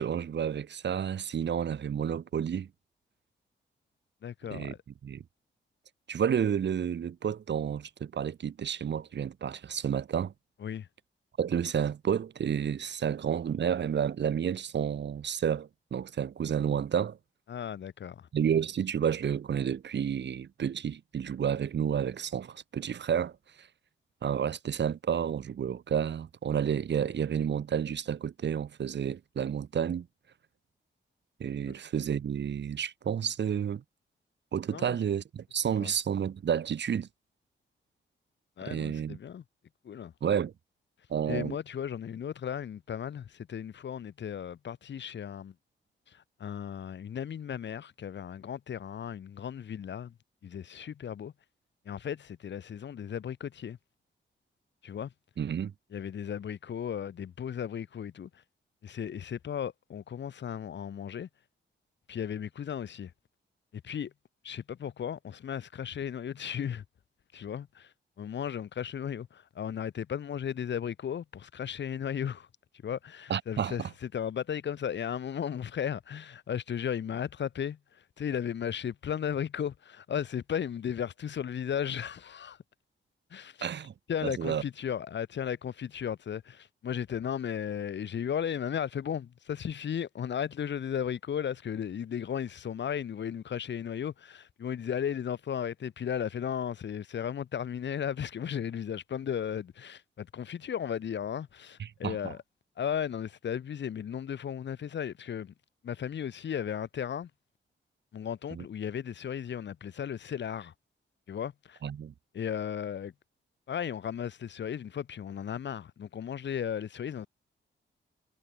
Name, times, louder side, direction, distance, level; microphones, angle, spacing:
voice 1, 0.0-2.7 4.5-4.7 5.0-5.2 6.1-10.3 11.4-17.2 18.3-23.3 23.6-23.7 24.2-30.1 31.4-33.8 34.5-37.1 38.6-39.2 40.2-40.5 41.1-41.6 55.4-55.7 73.3-73.9 83.6-83.9 84.2-84.6 101.8-102.3 108.5-108.6 111.8-112.1, right 8 dB, 65° right, 3.1 m, -30 dB
voice 2, 4.2-4.8 10.6-10.9 17.5-18.3 31.7-31.8 34.7-35.0 35.8-35.9 38.6-39.4 39.8-40.1 41.3-45.5 46.1-50.1 50.4-51.3 51.9-53.8 54.8-55.1 55.9-58.4 58.8-61.3 62.1-63.1 63.7-64.1 64.4-66.8 67.3-72.5 72.8-82.6 83.3-83.7 84.1-102.4 102.8-105.5 105.8-107.3 108.1-110.7 111.3-111.8 112.3-113.1 113.7-117.3, left 8 dB, 65° left, 2.3 m, -35 dB
wide cardioid pair, 165°, 20 cm